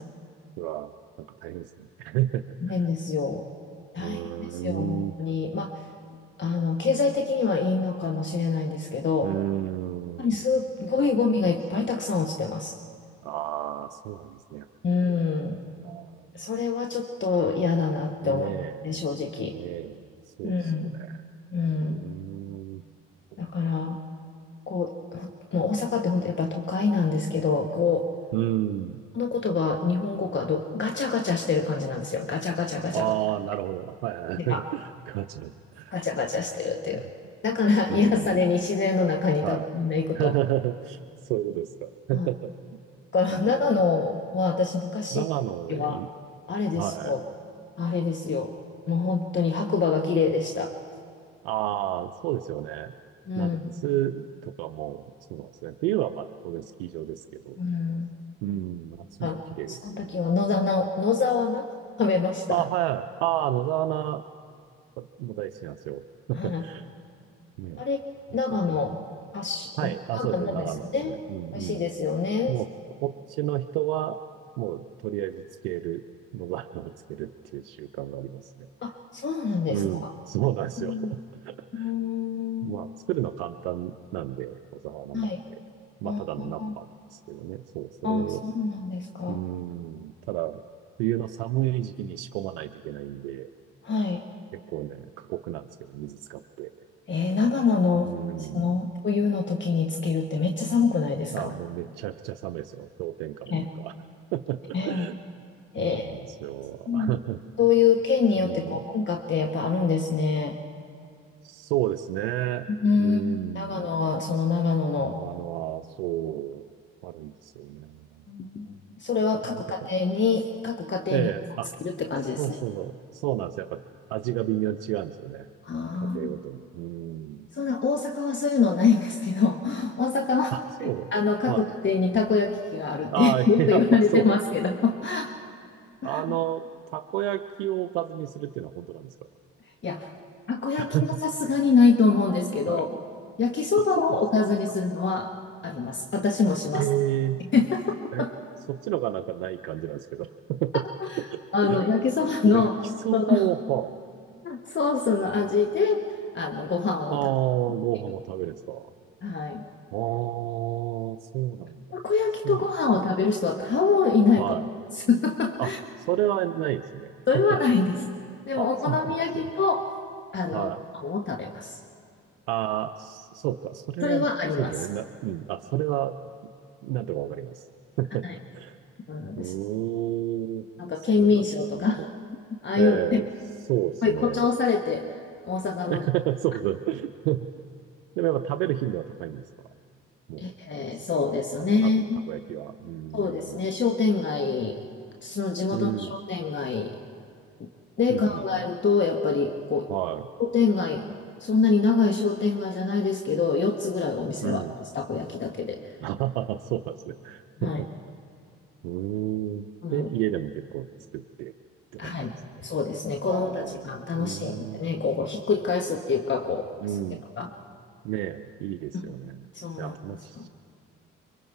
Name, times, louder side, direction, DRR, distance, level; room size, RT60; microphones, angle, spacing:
voice 1, 0.6-0.9 1.4-2.8 4.0-5.1 9.2-10.3 11.0-11.1 13.2-14.7 15.7-16.1 18.2-18.8 19.4-20.1 20.4-21.2 21.8-22.8 28.3-29.0 32.9-35.9 37.9-38.4 39.4-39.7 40.1-41.0 41.3-42.5 43.3-43.4 45.1-46.1 46.7-47.1 51.4-52.9 53.4-55.0 55.3-57.6 58.4-59.3 59.6-60.2 62.5-64.2 65.0-66.0 66.3-66.8 67.6-67.8 68.5-68.6 69.8-71.8 72.4-72.7 73.0-74.2 74.6-76.0 76.3-78.7 79.7-81.9 82.6-85.6 86.0-88.4 89.3-90.6 91.0-93.5 94.7-96.7 98.0-98.9 101.3-103.9 104.3-105.2 105.8-107.4 108.4-108.8 111.4-112.7 113.0-113.9 115.0-116.6 117.0-118.1 121.1-121.7 122.4-123.8 124.1-125.5 126.0-127.5 130.5-131.1 131.5-131.7 133.1-133.8 134.1-134.4 136.0-136.6 136.9-139.1 140.8-141.2 142.7-142.9 144.1-144.2 146.7-147.4 148.1-148.3 148.7-150.8 151.3-151.8 152.5-154.0 157.1-158.9 159.9-161.8 162.4-162.6 162.9-163.1 164.4-164.6 165.6-165.7 166.1-167.4 168.5-169.4 170.5-170.8 172.5-174.3 174.6-176.1 176.8-177.7 178.0-178.3 178.5-178.8 179.4-180.7 181.2-181.5 181.8-182.1 182.8-183.3 183.7-184.4 185.9-187.5 188.2-189.4 190.3-190.5 190.8-190.9 191.6-191.9 192.3-193.6 195.7-196.1 198.1-198.6 199.9-200.3 204.4-204.7 206.0-207.9 208.8-210.9 211.1-211.5 211.9-212.3 213.2-213.8 214.2-214.8 216.8-217.2 218.0-219.4 219.8-220.5, right 14 dB, 85° right, 7 dB, 0.5 m, -30 dB
voice 2, 2.6-3.4 3.9-5.9 6.4-9.3 10.2-12.7 14.8-15.6 16.3-19.5 20.4-20.9 21.5-22.0 23.4-24.0 24.7-28.1 29.1-33.1 34.4-34.6 35.9-37.1 37.4-40.3 42.1-42.3 43.1-45.3 45.7-46.0 46.5-47.2 47.8-48.5 48.9-50.8 53.3-53.8 57.6-58.1 59.2-59.4 59.7-61.7 62.0-62.6 66.3-66.6 67.8-68.0 68.3-68.9 69.3-71.1 71.5-72.6 78.8-80.1 80.8-81.1 81.7-82.8 85.1-85.4 86.0-86.7 88.0-89.4 93.8-94.2 97.1-98.1 98.4-101.5 103.5-103.7 104.7-105.1 105.7-106.2 106.9-107.2 107.6-110.6 112.7-115.2 118.3-121.3 121.8-122.6 125.6-126.4 127.5-135.3 136.0-136.2 139.8-140.1 140.5-143.0 143.4-145.3 145.6-146.9 147.5-148.3 151.0-151.2 151.5-152.7 153.1-153.5 154.4-157.2 159.2-159.6 161.9-164.5 164.9-165.8 167.3-168.0 168.5-169.9 170.3-170.7 171.0-171.8 174.0-174.7 178.2-178.3 179.1-179.5 180.8-182.1 182.6-183.2 184.0-185.1 185.4-186.1 190.4-192.2 193.1-194.8 195.2-197.0 197.6-197.7 198.0-199.9 200.4-201.1 201.4-205.9 207.6-207.8 209.8-210.1 212.0-212.3 212.6-216.7 217.4-217.5 218.9-219.2 219.5-220.5, left 4 dB, 40° left, 4 dB, 1.3 m, -25 dB
24.0 x 23.5 x 4.7 m, 2.2 s
hypercardioid pair, 60°, 29 cm